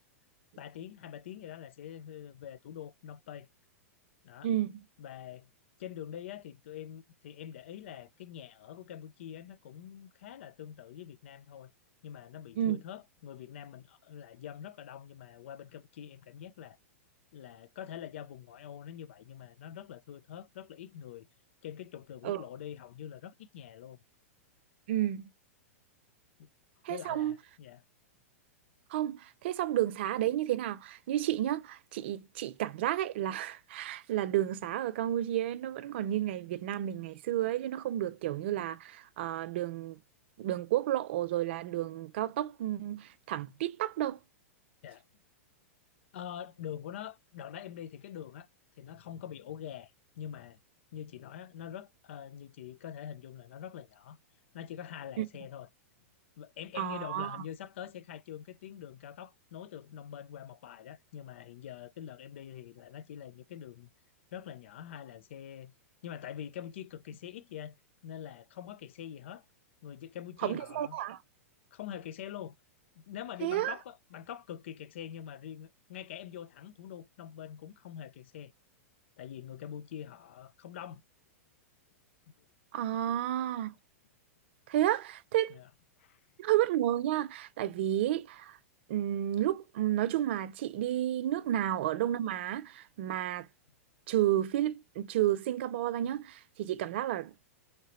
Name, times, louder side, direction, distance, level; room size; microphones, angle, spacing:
voice 1, 0.6-3.5 4.2-4.5 5.0-5.5 5.8-11.7 12.0-16.8 17.3-21.3 21.6-24.0 26.4-26.5 26.9-27.8 44.8-45.0 46.1-48.5 48.8-50.6 50.9-54.2 54.5-55.7 56.4-63.9 64.3-65.7 66.0-67.8 68.0-69.5 69.8-71.0 71.7-72.5 73.0-78.5 79.2-81.0 85.5-85.7 86.0-86.2, left 10 dB, 55° left, 0.4 m, -45 dB
voice 2, 4.4-4.8 12.6-12.8 22.2-22.4 24.9-25.2 26.8-27.4 28.9-40.0 40.4-44.2 55.2-55.3 56.8-57.4 70.4-71.2 73.4-73.7 82.7-83.7 84.7-85.6 86.4-88.6 88.9-93.5 94.1-97.3, right 12 dB, 50° right, 0.3 m, -31 dB
3.2 x 2.7 x 2.9 m
figure-of-eight pair, 100°, 8 cm